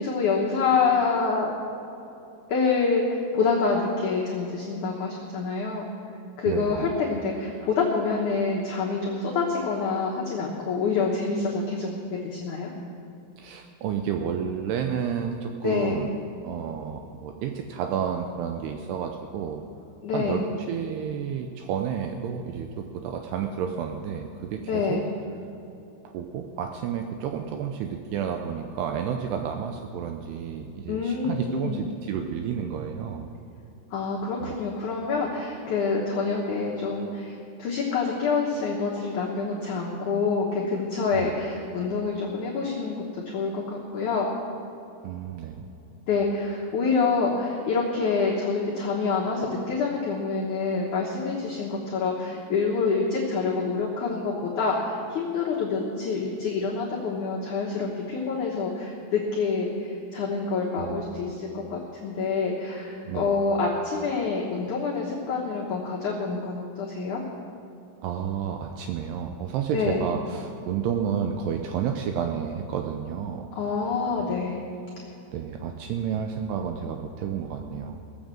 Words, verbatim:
또 연사을 보다가 늦게 잠드신다고 하셨잖아요. 그거 할 때 근데 보다 보면은 잠이 좀 쏟아지거나 하진 않고 오히려 재밌어서 계속 보게 되시나요? 어 이게 원래는 쪼끔 네. 어 뭐 일찍 자던 그런 게 있어 가지고 한 열두 네. 시 전에도 이제 쭉 보다가 잠이 들었었는데 그게 계속 네. 보고 아침에 그 쪼금 쪼금씩 늦게 일어나다 보니까 에너지가 남아서 그런지 이제 시간이 음. 쪼금씩 뒤로 밀리는 거예요. 아 그렇군요. 그러면 그 저녁에 좀 두 시까지 깨어 있을 에너지를 남겨 놓지 않고 이렇게 근처에 운동을 쪼끔 해 보시는 것도 좋을 것 같고요. 음 네. 네. 오히려 이렇게 저녁에 잠이 안 와서 늦게 자는 경우에는 말씀해 주신 것처럼 일부러 일찍 자려고 노력하는 것보다 힘들어도 며칠 일찍 일어나다 보면 자연스럽게 피곤해서 늦게 자는 걸 막을 수 있을 것 같은데 네. 어 아침에 운동하는 습관을 한번 가져보는 건 어떠세요? 아 아침에요? 어 사실 네. 제가 운동은 거의 저녁 시간에 했거든요. 아 네. 네. 아침에 할 생각은 제가 못 해 본 것 같네요.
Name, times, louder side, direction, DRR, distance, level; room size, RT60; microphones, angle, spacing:
voice 1, 0.0-1.5 2.5-5.9 6.4-12.7 15.6-16.0 20.0-20.5 24.7-25.0 30.9-31.8 33.9-44.3 46.1-67.2 69.7-70.1 73.6-74.6, left 4 dB, 80° left, -3 dB, 1.7 m, -27 dB
voice 2, 6.5-6.9 13.4-16.1 16.4-19.6 20.1-25.0 26.0-33.3 34.4-34.6 41.1-41.3 45.0-45.7 60.8-61.2 63.1-63.3 68.0-73.5 74.2-74.4 75.3-78.0, right 8 dB, 85° right, 4 dB, 2.4 m, -31 dB
17.0 x 7.3 x 7.5 m, 2.9 s
omnidirectional pair, 5.3 m